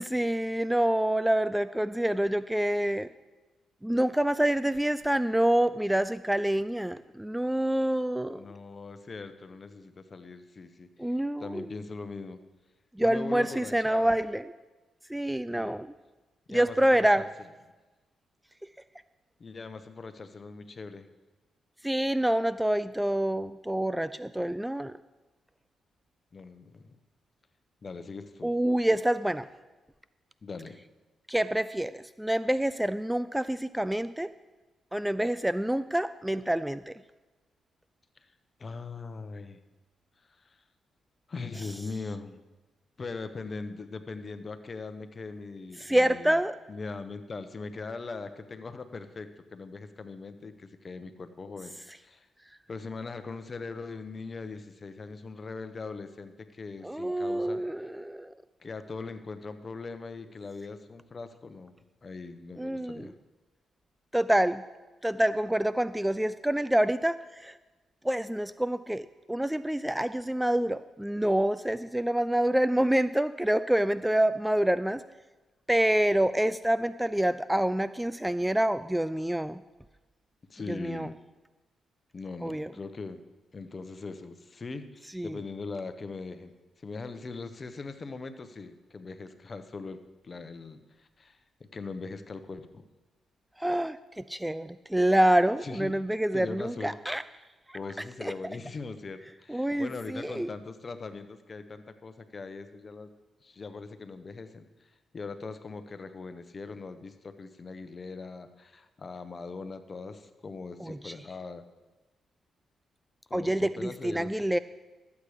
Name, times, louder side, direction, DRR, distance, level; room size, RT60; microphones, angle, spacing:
voice 1, 0.0-3.1 3.8-8.4 11.0-11.7 13.0-14.4 15.1-15.9 16.5-17.2 21.8-24.9 28.4-29.4 31.3-34.3 34.9-36.9 45.8-46.6 56.8-58.3 62.6-63.1 64.1-64.6 65.0-67.5 68.0-75.0 75.7-79.6 80.7-81.1 82.4-82.7 85.2-85.3 93.6-94.0 94.3-97.2 98.2-98.3 99.5-100.5 110.8-111.1 113.3-114.6, right 1 dB, 5° right, 15 dB, 0.3 m, -27 dB
voice 2, 8.3-12.4 13.0-14.2 15.5-15.8 16.5-17.3 19.4-21.1 26.3-27.0 27.8-28.5 30.4-30.8 38.6-39.6 40.4-40.6 41.3-42.4 43.0-46.4 46.7-52.3 52.7-57.6 58.6-61.7 62.0-63.1 80.5-81.1 82.1-83.2 83.5-91.4 91.7-92.8 95.6-95.9 96.3-96.9 97.7-103.1 103.4-111.6 113.3-114.3, left 4 dB, 40° left, 10 dB, 1.0 m, -41 dB
13.0 x 8.4 x 4.9 m, 1.2 s
cardioid pair, 65°, 0 cm